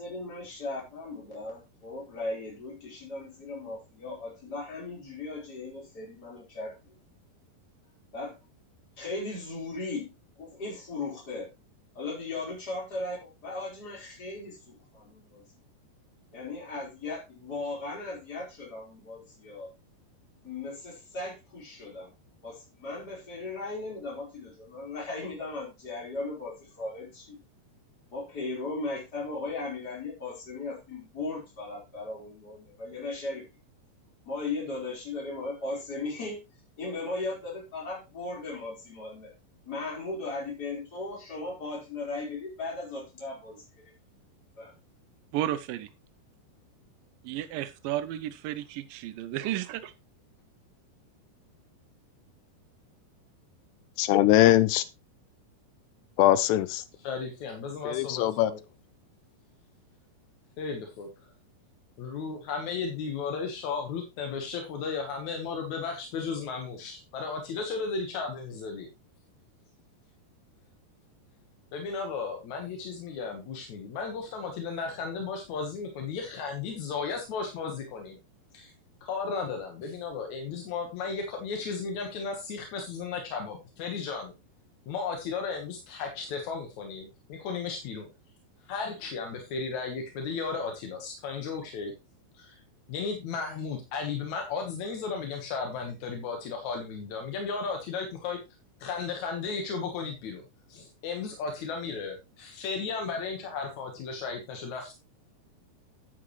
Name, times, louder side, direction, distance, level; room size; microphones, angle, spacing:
voice 1, 0.0-7.0 8.1-8.4 9.0-10.1 10.4-11.5 11.9-15.4 16.3-19.7 20.4-22.1 22.4-27.4 28.1-33.5 34.2-36.4 36.8-39.3 39.6-43.9 44.6-44.7, left 3 dB, 20° left, 4.6 m, -37 dB
voice 2, 45.3-45.9 47.3-49.9, right 13 dB, 90° right, 1.9 m, -33 dB
voice 3, 54.0-54.8 56.2-56.8 57.9-58.5, left 14 dB, 80° left, 2.7 m, -21 dB
voice 4, 57.0-58.6 60.6-61.1 62.0-68.9 71.7-78.2 78.5-78.7 79.0-84.3 84.9-88.1 88.7-91.9 92.3-92.6 92.9-98.4 98.8-100.4 100.7-104.9, left 5 dB, 60° left, 2.1 m, -35 dB
10.0 x 9.8 x 3.1 m
omnidirectional pair, 5.0 m